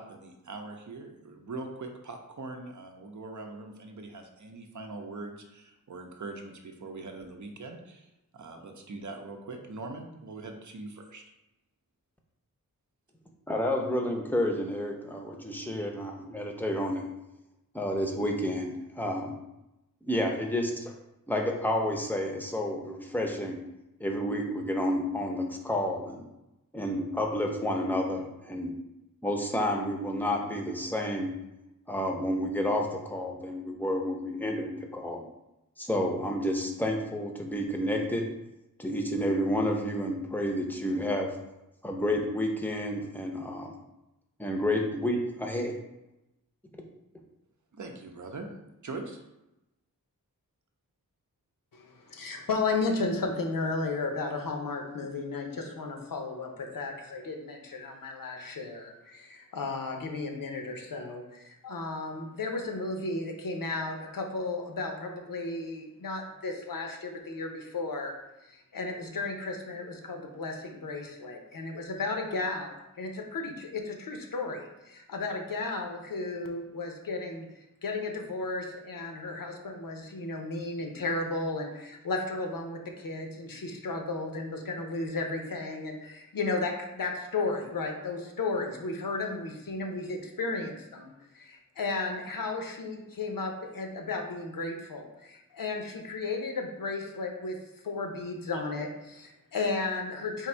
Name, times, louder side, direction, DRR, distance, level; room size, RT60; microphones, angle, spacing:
voice 1, 0.0-11.2 47.7-48.5 48.8-49.2, right 3 dB, 55° right, 3 dB, 0.6 m, -42 dB
voice 2, 13.5-17.1 17.7-19.3 20.0-20.9 21.3-23.6 24.0-26.3 26.7-28.8 29.2-31.3 31.9-35.2 35.8-38.2 38.8-41.3 41.8-43.7 44.4-45.8, left 1 dB, 5° left, 1 dB, 0.6 m, -30 dB
voice 3, 51.7-68.1 68.5-77.4 77.8-97.6 97.8-100.5, left 3 dB, 70° left, 3 dB, 0.7 m, -34 dB
3.6 x 2.6 x 4.3 m, 0.93 s
wide cardioid pair, 85°, 35 cm